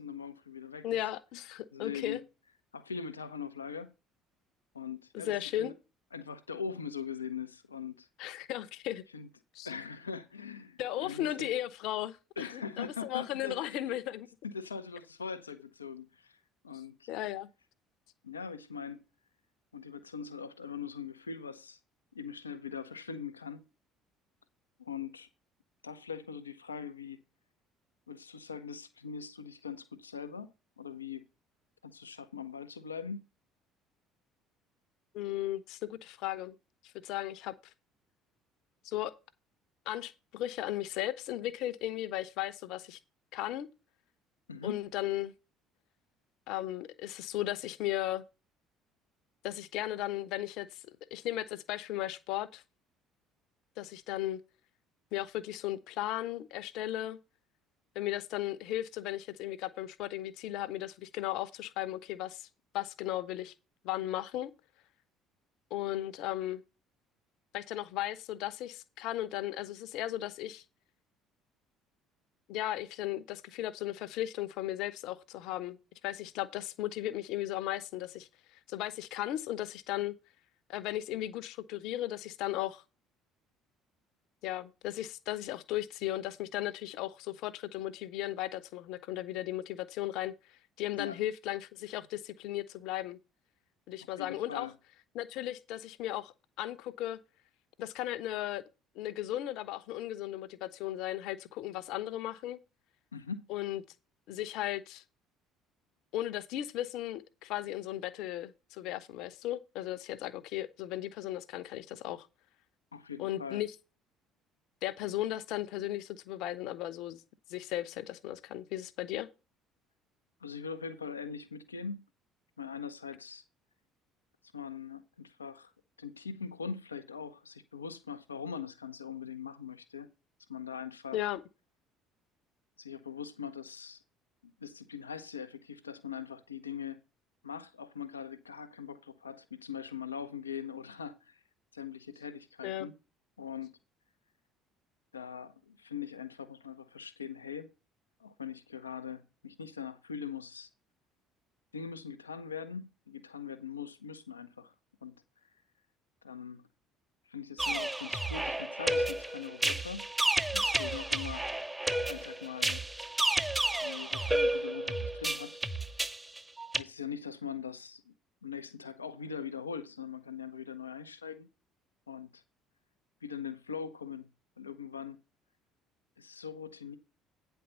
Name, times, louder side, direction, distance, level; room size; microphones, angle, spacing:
voice 1, 0.0-0.9 1.7-2.2 2.7-3.9 4.7-5.7 6.1-8.1 9.1-9.3 9.6-11.5 12.4-14.0 14.4-16.4 16.6-17.1 18.2-19.0 19.7-21.8 22.1-23.7 24.8-25.3 25.8-27.2 28.1-31.3 31.8-33.2 44.5-44.8 91.0-91.2 94.2-94.7 103.1-103.5 112.9-113.6 120.4-122.0 122.6-123.4 124.5-125.7 126.0-130.1 130.5-131.2 132.8-134.0 134.4-137.0 137.4-141.4 141.7-142.9 143.4-143.7 145.1-147.7 148.2-150.7 151.7-154.7 155.0-155.1 156.2-156.7 157.3-160.1 160.5-161.5 162.1-162.8 163.8-165.6 166.7-168.1 168.4-171.5 172.1-172.4 173.2-174.3 174.6-175.2 176.2-177.0, left 6 dB, 80° left, 0.7 m, -41 dB
voice 2, 0.8-2.2 5.1-5.8 8.2-9.0 9.5-9.7 10.8-14.3 17.1-17.5 35.1-36.5 36.8-37.5 38.8-39.1 39.9-43.0 43.3-43.7 44.6-45.3 46.5-48.2 49.4-52.6 53.8-54.4 55.1-57.2 57.9-62.5 62.7-63.5 63.8-64.5 65.7-66.6 67.5-70.6 72.5-75.8 76.0-80.1 80.7-82.8 84.4-90.3 90.8-93.2 93.9-94.7 95.1-97.2 97.8-98.6 98.9-102.6 103.5-103.8 104.3-105.0 106.1-112.3 113.2-113.7 114.8-117.2 117.5-119.3 131.1-131.4 142.6-142.9, left 14 dB, 55° left, 0.9 m, -36 dB
sound 1, 157.6-166.8, right 1 dB, 10° right, 1.0 m, -31 dB
9.3 x 4.5 x 6.8 m
figure-of-eight pair, 55°, 0 cm